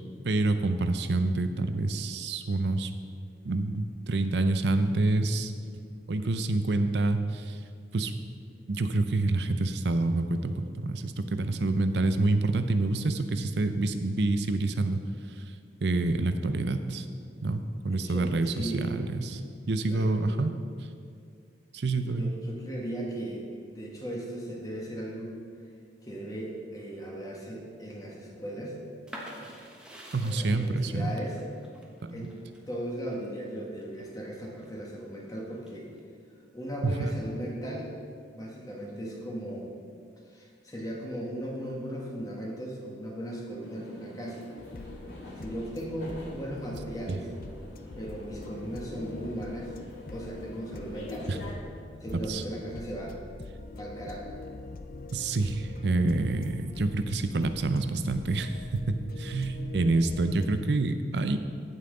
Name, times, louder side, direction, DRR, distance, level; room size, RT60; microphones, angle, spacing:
voice 1, 0.2-2.9 3.4-5.5 6.1-7.6 7.9-8.1 8.7-15.0 15.3-15.5 15.8-17.1 17.4-19.4 19.7-20.5 21.7-22.4 30.1-31.2 32.0-32.3 36.8-37.0 47.1-47.2 51.3-51.4 52.1-52.4 55.1-61.4, right 2 dB, 70° right, 9 dB, 0.6 m, -27 dB
voice 2, 17.8-18.9 19.8-20.4 22.1-25.4 26.0-28.8 29.4-29.6 30.2-31.4 32.1-32.3 32.7-35.9 36.5-37.9 38.3-39.7 40.3-44.4 45.3-47.3 48.0-49.7 50.1-51.3 52.0-53.2 53.8-54.3, right 1 dB, 20° left, -2 dB, 1.3 m, -37 dB
sound 1, 29.1-34.7 35.1-36.0, right 1 dB, 5° right, 1.1 m, -47 dB
sound 2, 43.6-51.6, left 2 dB, 75° left, 1.9 m, -45 dB
sound 3, 44.6-60.5, left 2 dB, 55° left, 0.5 m, -44 dB
15.5 x 5.6 x 3.8 m, 2.2 s
head